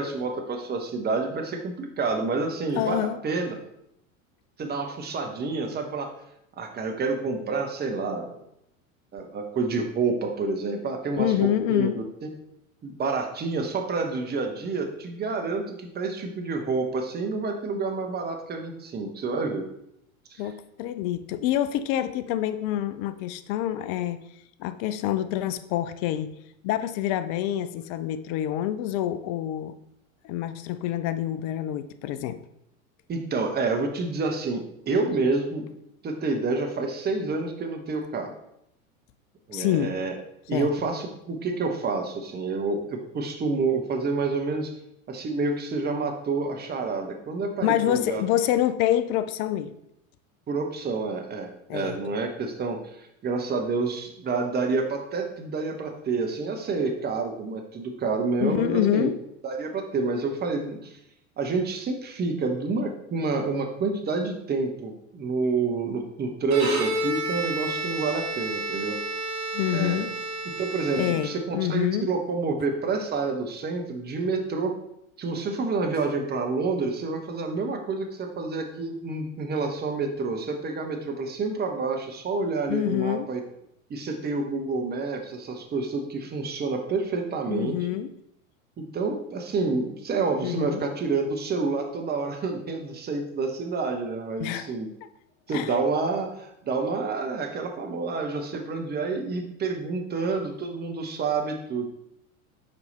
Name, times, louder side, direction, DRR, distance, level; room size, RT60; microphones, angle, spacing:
voice 1, 0.0-3.5 4.6-6.1 6.6-8.4 9.1-12.0 12.8-19.6 20.3-20.4 33.1-35.7 36.0-38.3 39.5-40.1 40.5-44.7 45.1-48.2 50.5-59.1 59.4-61.0 61.4-69.0 69.7-70.0 70.6-74.7 75.2-83.4 83.9-87.7 88.8-94.9 95.5-101.9, right 4 dB, 25° right, 4 dB, 1.0 m, -28 dB
voice 2, 2.8-3.2 11.2-12.0 20.4-24.2 24.6-26.3 26.6-29.7 30.2-32.4 39.5-39.9 40.5-40.7 47.6-49.7 51.7-52.0 58.4-59.2 69.5-70.1 71.0-72.1 82.7-83.3 87.5-88.1 90.4-90.8 94.4-94.7 95.5-95.7, left 12 dB, 40° left, 12 dB, 0.4 m, -26 dB
Bowed string instrument, 66.4-71.7, right 1 dB, 75° right, 1.4 m, -31 dB
5.3 x 4.7 x 4.1 m, 0.78 s
hypercardioid pair, 85°, 42 cm